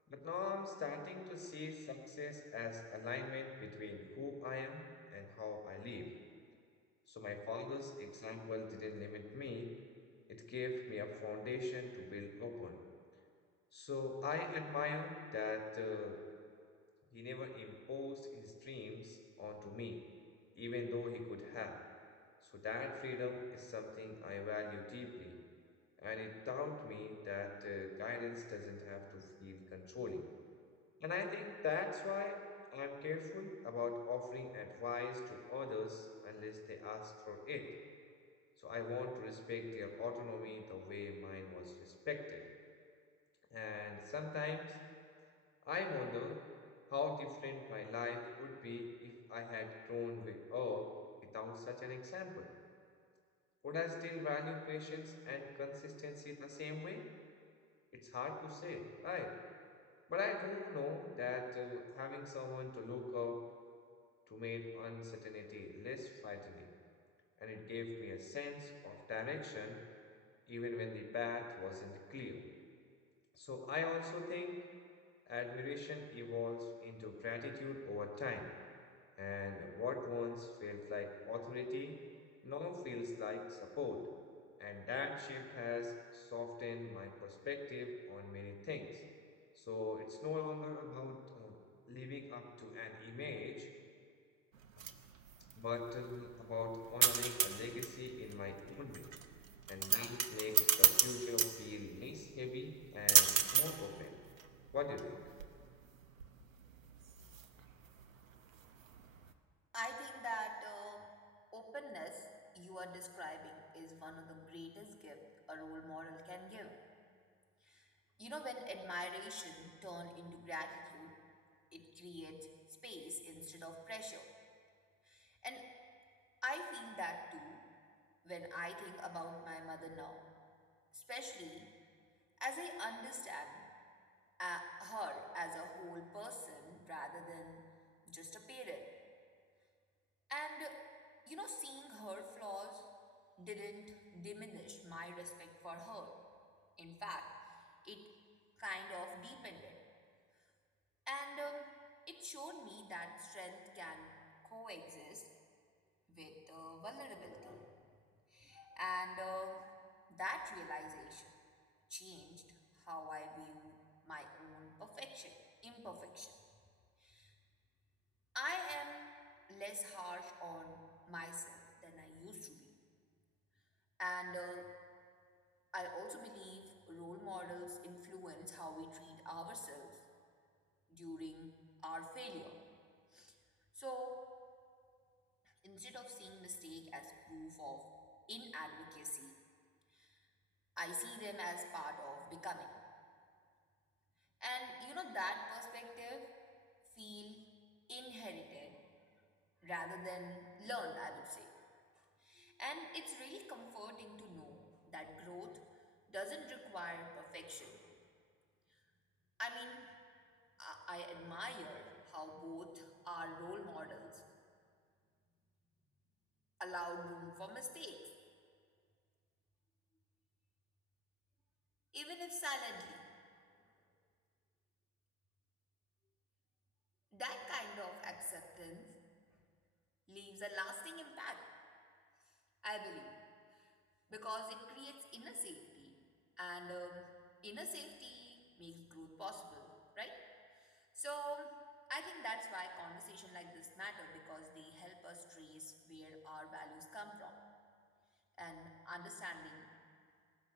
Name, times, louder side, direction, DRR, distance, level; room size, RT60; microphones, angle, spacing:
voice 1, 0.1-6.2 7.1-9.7 10.3-12.8 13.7-16.2 17.1-20.0 20.6-21.8 22.4-25.4 26.0-30.2 31.0-32.4 32.7-37.7 38.6-42.5 43.5-44.8 45.6-46.4 46.9-50.9 51.2-52.5 53.6-57.0 57.9-59.3 60.1-63.4 64.3-66.7 67.4-69.8 70.5-72.5 73.4-74.6 75.3-78.5 79.2-82.0 82.4-84.0 84.6-89.0 89.5-91.6 91.9-93.7 95.6-99.1 99.7-104.2 104.7-105.2, left 5 dB, 25° left, 5 dB, 1.6 m, -43 dB
sound 1, 94.5-109.3, right 8 dB, 75° right, 0.9 m, -35 dB
voice 2, 109.7-111.1 111.5-112.3 112.5-116.8 117.6-117.9 118.2-121.2 121.7-122.5 122.8-124.3 125.0-125.7 126.4-127.6 128.2-130.2 130.9-131.7 132.4-133.7 134.4-137.7 138.1-138.9 140.3-140.9 141.3-142.9 143.4-146.1 146.8-148.1 148.6-149.8 151.1-151.7 152.1-154.2 154.4-155.3 156.1-158.0 158.3-159.8 160.1-161.3 161.9-162.5 162.7-163.8 164.0-165.4 165.6-166.3 167.0-167.3 168.3-169.1 169.5-172.7 174.0-174.7 175.7-180.0 180.9-181.5 181.8-182.6 183.1-183.3 183.7-184.2 185.4-187.9 188.3-189.4 189.9-190.2 190.8-192.8 194.4-196.3 197.0-197.5 197.9-198.8 199.6-201.6 202.2-205.6 206.1-208.0 208.7-208.8 209.4-209.9 210.6-214.2 216.6-218.1 221.9-223.3 227.1-228.9 230.1-231.5 232.6-233.1 233.6-233.7 234.1-236.0 236.4-237.1 237.4-239.7 240.0-240.2 240.5-241.6 241.9-247.4 248.4-249.6, left 1 dB, ahead, -2 dB, 2.0 m, -47 dB
18.5 x 7.5 x 9.7 m, 2.1 s
figure-of-eight pair, 70°, 40 cm